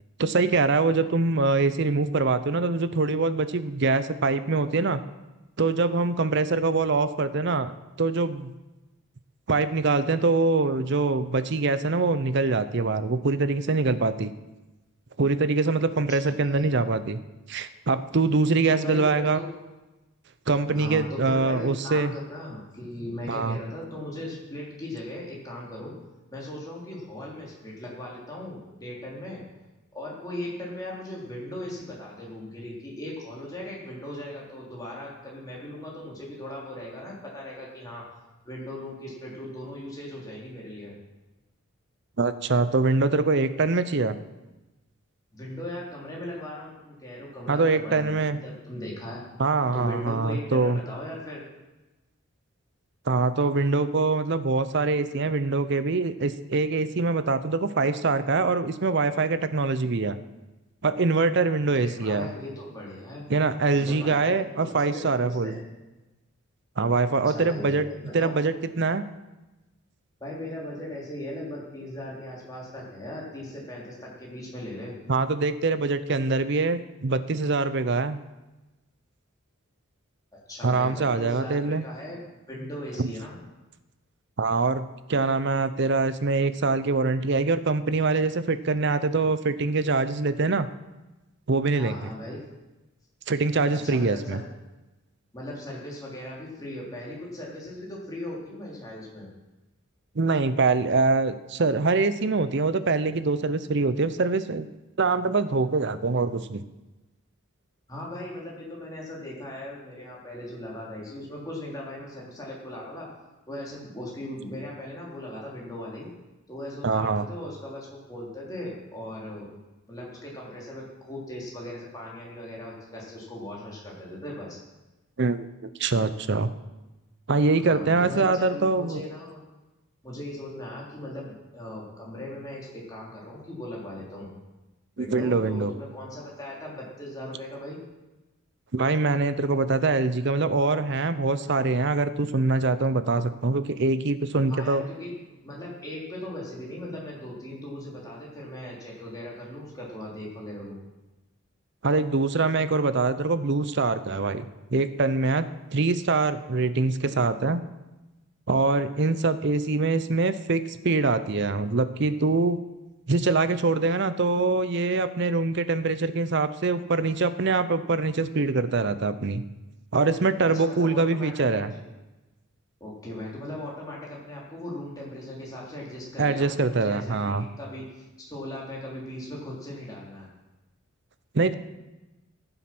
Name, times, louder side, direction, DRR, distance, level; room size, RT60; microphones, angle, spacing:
voice 1, 0.2-5.0 5.6-7.7 8.0-8.5 9.5-14.3 15.2-17.2 17.5-19.4 20.5-22.1 23.3-23.6 42.2-44.2 47.5-48.4 49.4-50.8 53.1-60.2 60.8-62.3 63.3-65.5 66.8-67.8 68.1-69.1 75.1-78.2 80.6-81.8 83.0-83.1 84.4-90.7 91.5-92.1 93.3-94.4 100.2-104.7 105.0-106.6 116.8-117.3 125.2-125.5 125.8-126.5 127.3-129.0 135.0-135.7 138.7-144.8 151.8-154.4 154.7-157.6 158.5-162.6 163.1-169.4 169.9-171.7 176.2-177.5 181.3-181.6, right 3 dB, 55° right, 13 dB, 0.6 m, -24 dB
voice 2, 16.1-16.7 18.7-19.5 20.7-25.9 26.3-29.4 29.9-38.1 38.4-40.9 45.3-49.2 49.7-51.4 61.7-63.2 63.8-64.8 65.1-65.6 67.3-68.3 70.2-75.0 80.5-83.4 91.8-92.4 93.7-94.5 95.3-99.3 107.9-113.1 113.5-116.1 116.5-119.5 119.9-124.6 127.6-129.4 130.0-134.3 135.0-137.8 144.5-145.2 145.4-150.8 170.4-171.6 172.8-180.3, left 1 dB, 15° left, -4 dB, 3.4 m, -38 dB
14.5 x 7.9 x 6.0 m, 1.1 s
head